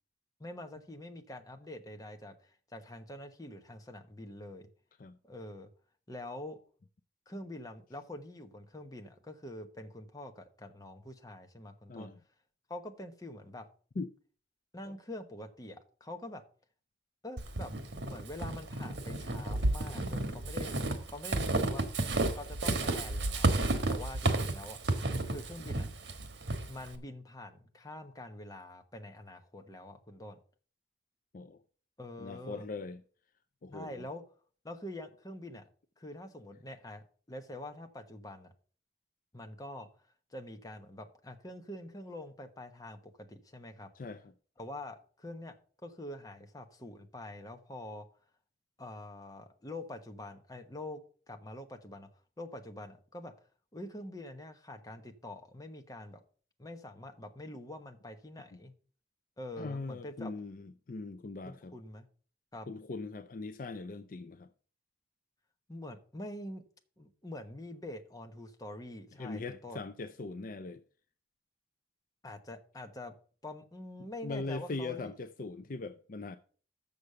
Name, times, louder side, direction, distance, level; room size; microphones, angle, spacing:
voice 1, 0.4-4.7 5.2-5.7 6.1-6.6 7.3-12.1 12.7-13.7 14.7-16.4 17.2-17.7 18.1-20.8 21.1-21.9 22.3-24.8 25.3-25.9 26.7-30.4 32.0-32.7 33.7-34.2 34.6-35.6 36.0-38.5 39.3-39.9 40.3-43.9 44.6-45.5 45.8-48.1 48.8-52.1 52.4-53.3 53.7-56.2 56.6-58.7 59.4-60.3 61.5-62.1 62.5-62.7 65.7-66.6 67.0-69.8 72.2-73.1 73.4-75.1, left 1 dB, 20° left, 1.1 m, -45 dB
voice 2, 11.9-12.2 14.0-14.1 14.8-14.9 31.3-31.6 32.2-33.0 33.6-34.1 44.0-44.2 58.5-58.6 59.6-61.7 62.7-64.5 69.2-70.8 74.0-76.4, left 3 dB, 50° left, 0.5 m, -40 dB
Walk footsteps / Squeak, 17.4-27.0, right 2 dB, 80° right, 1.3 m, -32 dB
7.0 x 6.5 x 6.7 m
head